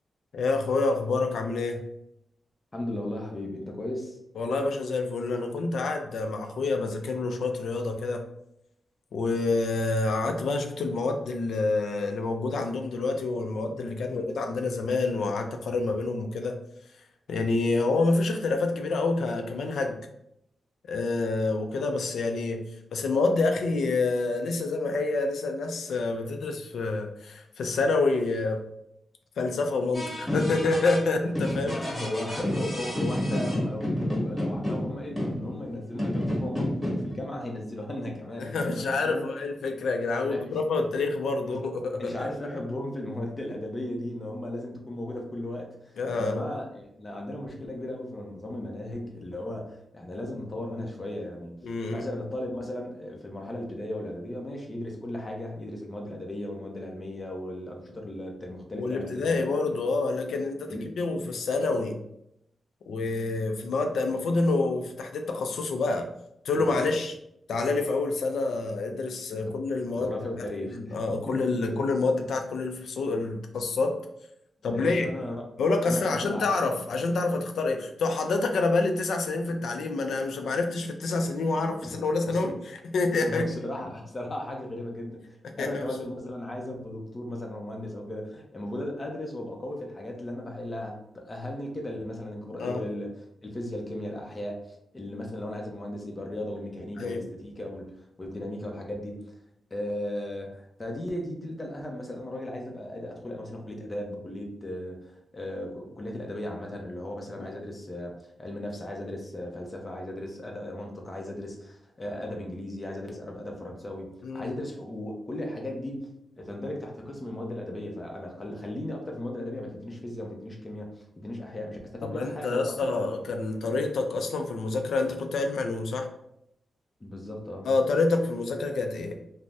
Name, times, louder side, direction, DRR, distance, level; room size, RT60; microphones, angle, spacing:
voice 1, 0.3-1.9 4.4-8.3 9.1-16.6 17.3-20.0 20.9-22.7 22.9-28.6 29.4-31.8 38.4-42.3 46.0-46.5 51.6-52.1 58.7-62.0 62.9-66.1 66.4-67.1 67.5-70.1 70.6-74.0 74.6-75.1 75.6-83.6 85.6-85.8 92.6-92.9 97.0-97.2 114.2-114.6 122.0-126.1 127.6-129.2, left 3 dB, 85° left, 4 dB, 0.4 m, -27 dB
voice 2, 2.7-4.2 31.6-39.3 40.3-40.6 41.4-41.6 42.0-51.6 51.9-59.4 60.7-60.8 66.6-66.9 69.4-69.5 69.9-71.8 74.7-75.4 75.8-76.5 81.8-81.9 83.2-97.9 98.2-99.2 99.7-114.1 114.3-116.1 116.4-123.0 127.0-127.7, left 1 dB, 25° left, 0 dB, 0.6 m, -36 dB
sound 1, 29.9-31.0 31.3-35.7 36.0-37.2, left 1 dB, 10° left, 1.2 m, -30 dB
2.6 x 2.0 x 3.3 m, 0.77 s
wide cardioid pair, 105°, 0 cm